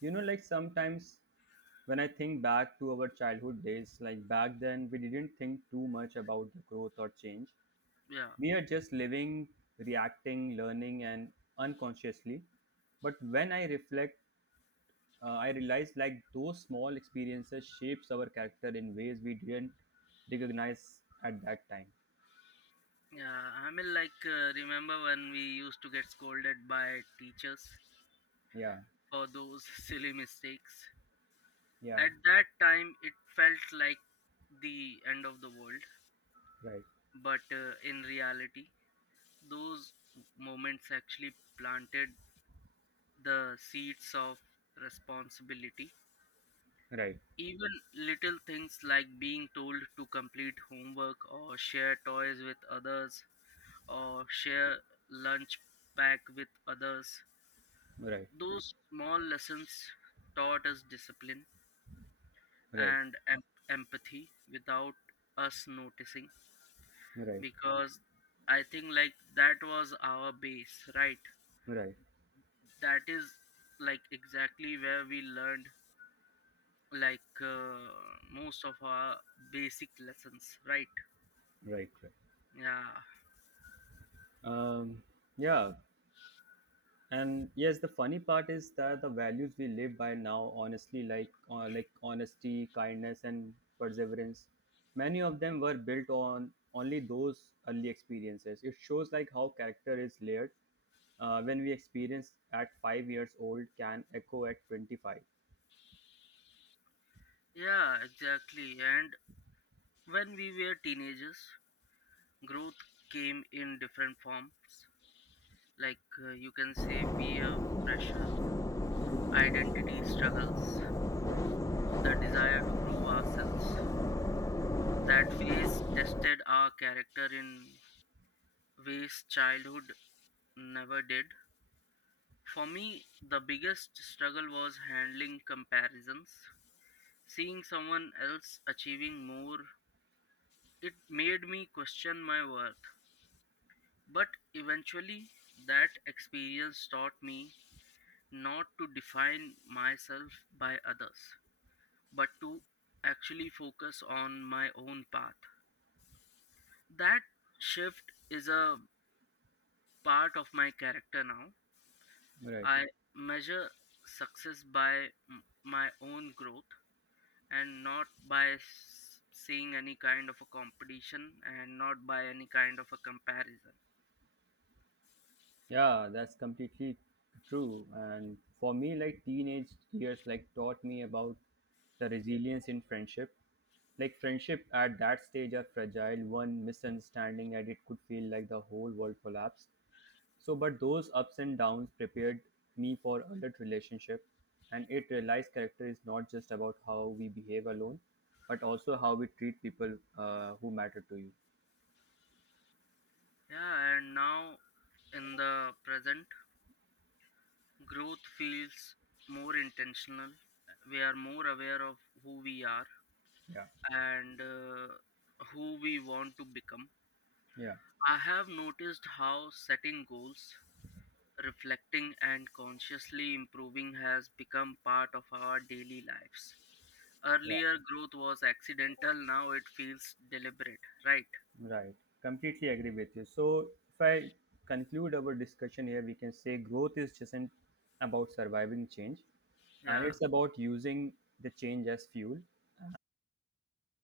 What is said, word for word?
You know, like sometimes when I think back to our childhood days, like back then we didn't think too much about the growth or change. Yeah, We are just living, reacting, learning, and unconsciously. But when I reflect, uh, I realize like those small experiences shapes our character in ways we didn't recognize at that time. yeah. I mean, like, uh, remember when we used to get scolded by teachers Yeah, for those silly mistakes? yeah, At that time, it felt like the end of the world. right. But uh, in reality, those moments actually planted the seeds of responsibility. Right. Even little things like being told to complete homework or share toys with others or share lunch pack with others. Right. Those small lessons taught us discipline Right. and em- empathy without us noticing, Right. because I think like that was our base, right? Right. That is like exactly where we learned like uh, most of our basic lessons, right? Right. Right. Yeah, Um, yeah, and yes, the funny part is that the values we live by now, honestly, like uh, like honesty, kindness, and perseverance, many of them were built on only those early experiences. It shows like how character is layered. Uh, when we experience at five years old can echo at twenty-five. yeah, exactly. And when we were teenagers, growth came in different forms, like uh, you can say peer pressure, identity struggles, the desire to prove ourselves. That phase tested our character in ways childhood never did. For me, the biggest struggle was handling comparisons. Seeing someone else achieving more, it made me question my worth. But eventually, that experience taught me not to define myself by others, but to actually focus on my own path. That shift is a part of my character now. Right. I measure success by m- my own growth and not by s- seeing any kind of a competition and not by any kind of a comparison. Yeah, that's completely true. And for me, like teenage years, like taught me about the resilience in friendship. Like friendship at that stage are fragile. One misunderstanding and it could feel like the whole world collapsed. So, but those ups and downs prepared me for adult relationship, and it realized character is not just about how we behave alone, but also how we treat people uh, who matter to you. Yeah, and now in the present, growth feels more intentional. We are more aware of who we are Yeah, and uh, who we want to become. yeah, I have noticed how setting goals, reflecting, and consciously improving has become part of our daily lives. yeah. Earlier, growth was accidental, now it feels deliberate, right? Right. Completely agree with you. So, if I conclude our discussion here, we can say growth is just isn't about surviving change, and Yeah. it's about using the change as fuel.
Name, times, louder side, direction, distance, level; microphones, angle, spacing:
voice 1, 0.0-1.1 1.9-7.5 8.4-9.5 9.8-11.3 11.6-12.5 13.0-14.1 15.2-19.7 20.3-20.8 21.2-21.9 28.5-28.8 31.8-32.1 36.6-36.8 46.9-47.2 58.0-58.3 61.9-62.0 62.7-62.9 67.1-67.4 71.7-71.9 81.6-81.9 84.4-85.0 85.4-85.8 87.1-93.5 93.8-94.4 95.0-97.4 97.6-100.5 101.2-105.2 121.2-121.4 125.0-125.1 162.4-162.7 175.7-177.0 177.5-179.7 179.9-181.3 182.0-183.3 184.0-189.5 190.5-192.4 192.8-194.2 194.7-198.0 198.5-201.3 213.5-213.7 217.6-217.8 220.9-221.0 227.5-227.6 231.6-231.9 232.2-234.3 234.7-237.5 238.0-239.2 239.9-241.1 241.4-242.4 242.8-243.0, right 3 dB, 70° right, 1.2 m, -36 dB
voice 2, 23.1-27.8 28.5-28.7 29.1-30.9 32.0-34.0 34.5-36.0 36.5-36.7 37.1-38.7 39.4-39.9 40.4-41.3 41.6-42.1 43.2-44.4 44.8-45.9 47.4-53.2 53.6-54.8 55.1-55.6 56.0-57.2 58.3-60.0 60.4-61.4 62.8-63.4 63.7-64.9 65.4-66.3 66.9-68.0 68.5-71.3 72.8-73.4 73.8-75.7 76.0-76.1 76.9-81.1 82.5-83.2 84.2-84.3 86.2-86.3 91.7-91.8 107.6-109.2 110.1-111.6 112.4-114.5 115.8-118.4 119.3-120.9 121.9-123.9 125.0-128.0 128.8-130.0 130.6-131.4 132.5-136.5 137.3-139.7 140.8-142.9 144.1-145.3 145.6-147.6 148.3-151.4 152.1-152.6 153.0-155.5 156.9-157.3 157.6-158.0 158.3-158.9 160.0-161.5 162.6-163.7 164.0-166.6 167.5-169.1 169.4-173.6 190.0-190.1 203.5-204.6 205.1-206.4 207.9-208.9 209.3-210.4 210.8-212.0 212.2-213.0 213.8-215.0 215.4-216.9 217.6-220.6 221.4-226.5 227.2-231.2 239.8-240.1, left 5 dB, 85° left, 2.5 m, -36 dB
sound 1, 116.8-126.3, left 1 dB, 20° left, 0.5 m, -34 dB
head